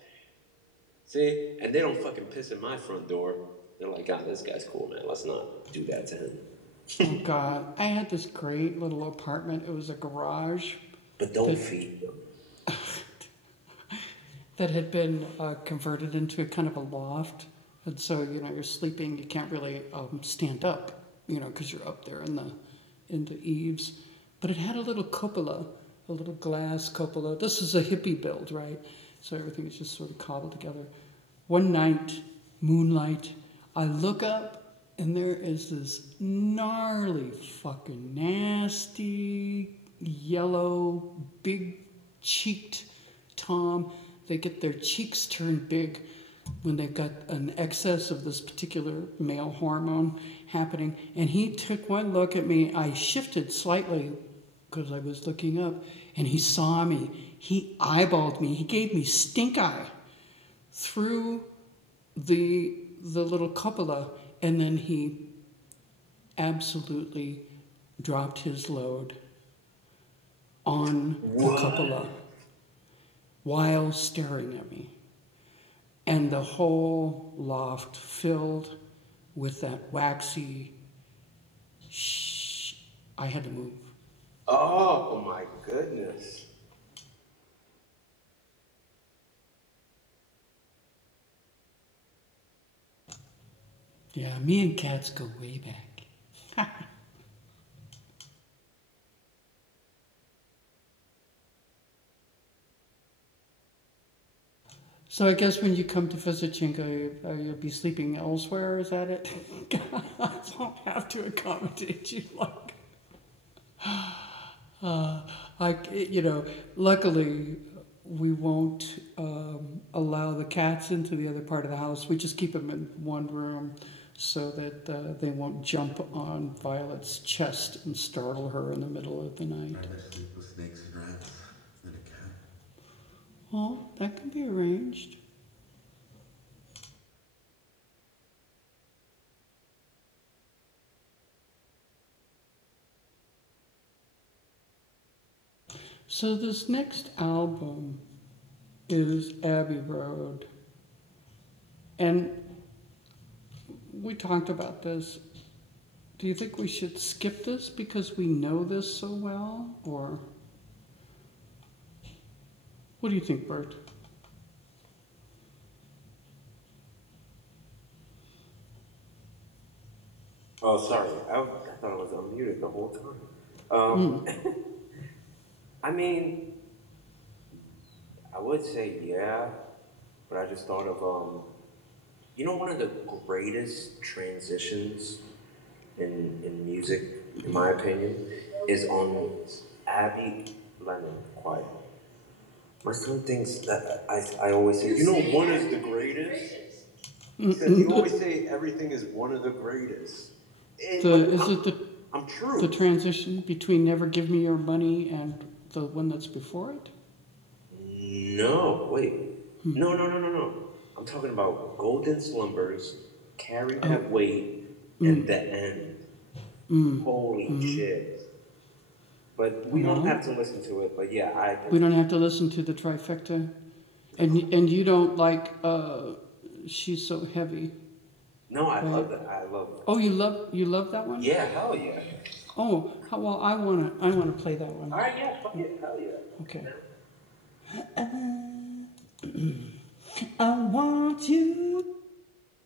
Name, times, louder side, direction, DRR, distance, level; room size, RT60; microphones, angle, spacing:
voice 1, 1.1-3.3 3.8-6.4 6.9-7.1 7.5-7.6 11.2-12.3 12.5-12.6 71.2-72.1 84.5-86.4 170.6-174.5 174.9-175.1 175.8-176.3 177.5-177.7 178.3-179.5 180.3-181.4 182.4-185.6 185.9-190.4 190.8-191.7 192.8-196.8 197.6-200.3 200.8-201.5 202.1-202.7 207.7-209.1 209.7-210.5 211.0-213.0 213.4-214.4 215.0-216.0 217.0-218.1 219.4-221.7 228.5-229.8 231.2-232.5 234.9-236.2 236.6-236.9, right 2 dB, 65° right, 5 dB, 2.9 m, -29 dB
voice 2, 7.0-10.8 11.5-11.6 12.7-13.0 13.9-14.1 14.6-17.3 17.9-20.8 21.3-22.5 23.1-23.9 24.4-25.6 26.1-28.8 29.3-30.9 31.5-32.2 32.6-33.3 33.8-34.5 35.0-39.7 40.0-41.7 42.2-42.8 43.4-43.8 44.3-46.0 46.5-54.1 54.7-55.7 56.2-57.1 57.4-59.9 60.8-61.4 62.2-62.7 63.0-64.1 64.4-65.1 66.4-67.4 68.0-69.1 70.7-71.2 71.8-72.1 73.4-74.9 76.1-78.6 79.4-80.6 81.9-82.7 83.2-83.7 94.2-95.8 96.6-96.7 105.1-112.5 113.8-114.5 114.8-117.6 118.1-123.7 124.2-129.7 133.5-135.0 145.7-148.0 148.9-150.4 152.0-152.3 153.7-155.2 156.2-160.2 163.0-163.6 173.9-174.2 175.0-175.1 187.5-187.6 197.4-198.1 201.0-201.6 202.6-205.4 205.7-206.2 206.5-206.8 209.6-209.8 213.8-214.0 215.0-215.3 216.3-216.4 216.7-217.0 217.5-217.8 219.7-220.2 221.7-223.5 224.2-226.2 226.6-227.7 228.8-229.0 229.9-231.3 232.6-235.0 235.5-235.6 236.5-236.7 237.7-238.9 239.2-239.7 240.1-241.8, left 1 dB, 5° left, 9 dB, 1.4 m, -29 dB
voice 3, 129.7-131.5 131.8-132.3, left 3 dB, 85° left, 0 dB, 3.6 m, -42 dB
26.5 x 19.5 x 6.6 m, 0.97 s
omnidirectional pair, 1.1 m